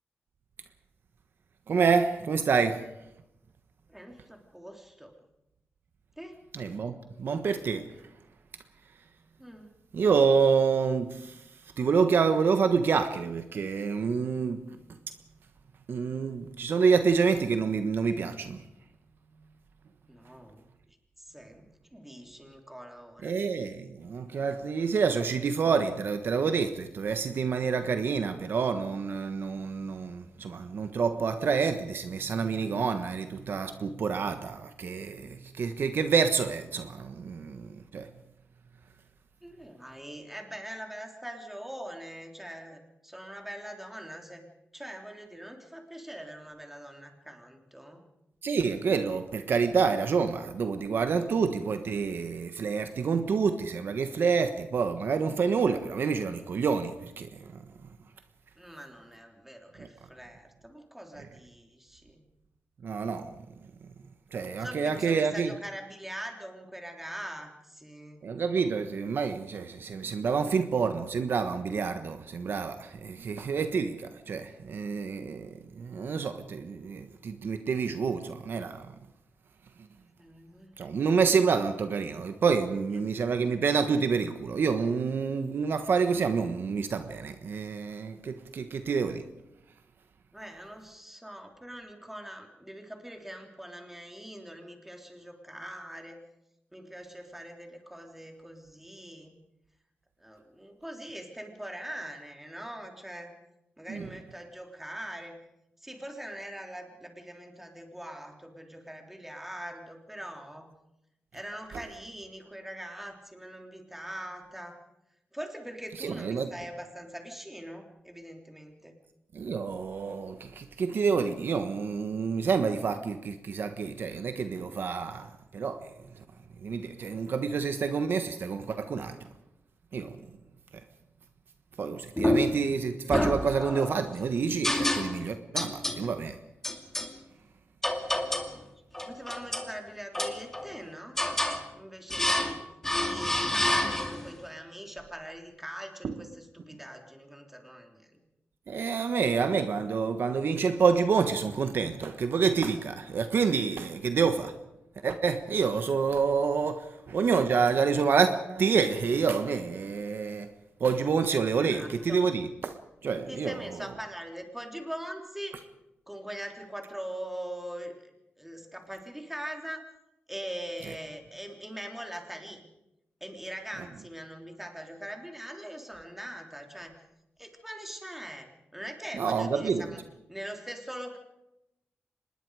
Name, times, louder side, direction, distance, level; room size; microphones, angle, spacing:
voice 1, 1.7-2.9 6.5-7.9 9.9-11.5 11.8-14.6 15.9-18.6 23.2-38.1 48.4-57.6 59.8-59.9 62.8-63.3 63.8-63.9 64.3-65.5 68.2-78.9 80.8-89.2 103.9-104.1 116.0-116.5 119.3-126.2 126.6-129.2 129.9-130.2 130.7-130.8 131.8-136.4 146.0-146.1 148.7-154.6 155.0-160.5 160.8-163.6 179.2-179.9, right 5 dB, 65° right, 1.3 m, -28 dB
voice 2, 3.9-5.1 6.2-6.4 9.4-9.7 20.1-20.6 21.2-23.3 35.2-35.4 39.4-44.4 44.7-48.0 58.6-62.2 64.6-68.2 80.1-80.7 82.9-83.1 90.3-96.2 96.7-99.3 100.2-103.3 103.8-105.4 105.8-110.7 111.3-114.8 115.3-119.0 138.9-141.2 141.7-142.6 142.9-148.2 161.6-162.2 163.3-165.6 166.1-167.9 168.4-169.8 170.3-172.6 173.2-177.0 177.4-178.5 178.7-180.0 180.3-181.2, right 1 dB, 5° right, 3.3 m, -42 dB
sound 1, 132.2-132.7 133.1-134.0 134.6-135.3 135.6-136.0 136.6-137.1 137.8-138.6 138.9-139.7 140.1-140.8 141.2-141.6 142.1-142.6 142.8-144.3, left 1 dB, 10° left, 2.4 m, -28 dB
25.5 x 20.5 x 4.9 m
wide cardioid pair, 110°, 4 cm